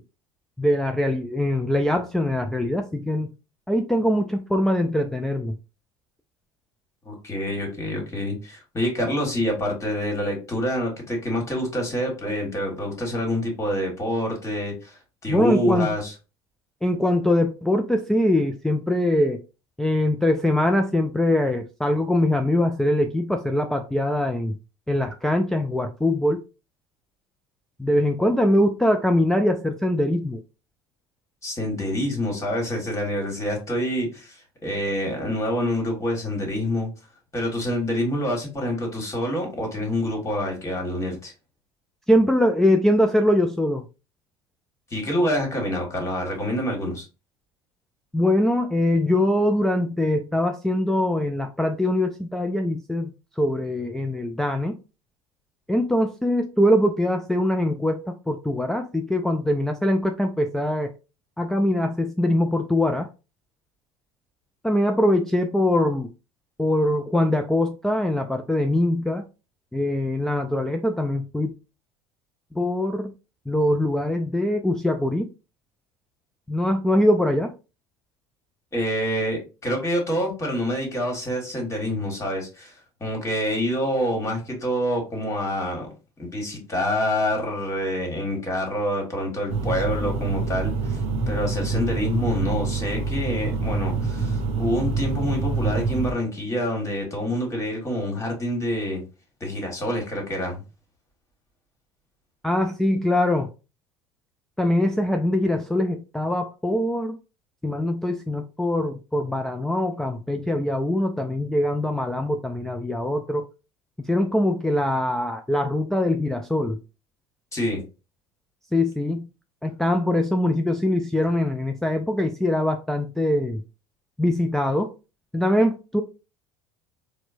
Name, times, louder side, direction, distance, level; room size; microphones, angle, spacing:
voice 1, 0.6-3.3 3.7-5.6 15.3-15.9 16.8-19.4 19.8-24.6 24.9-26.4 27.8-30.4 42.1-43.8 48.1-54.8 55.7-60.9 61.4-63.1 64.6-66.1 66.6-69.3 69.7-71.5 72.5-73.1 73.5-75.3 76.5-77.5 102.4-103.5 104.6-107.2 107.6-113.5 114.1-116.8 118.7-119.3 119.6-123.6 124.2-124.9 125.3-126.0, left 1 dB, 5° left, 0.3 m, -22 dB
voice 2, 7.0-16.1 31.4-36.9 37.3-41.3 44.9-47.0 78.7-85.9 86.2-99.0 99.4-100.6 117.5-117.8, equal, 20° left, 1.6 m, -27 dB
sound 1, 89.5-96.1, right 4 dB, 50° right, 0.8 m, -26 dB
4.3 x 2.1 x 2.5 m
hypercardioid pair, 75°, 14 cm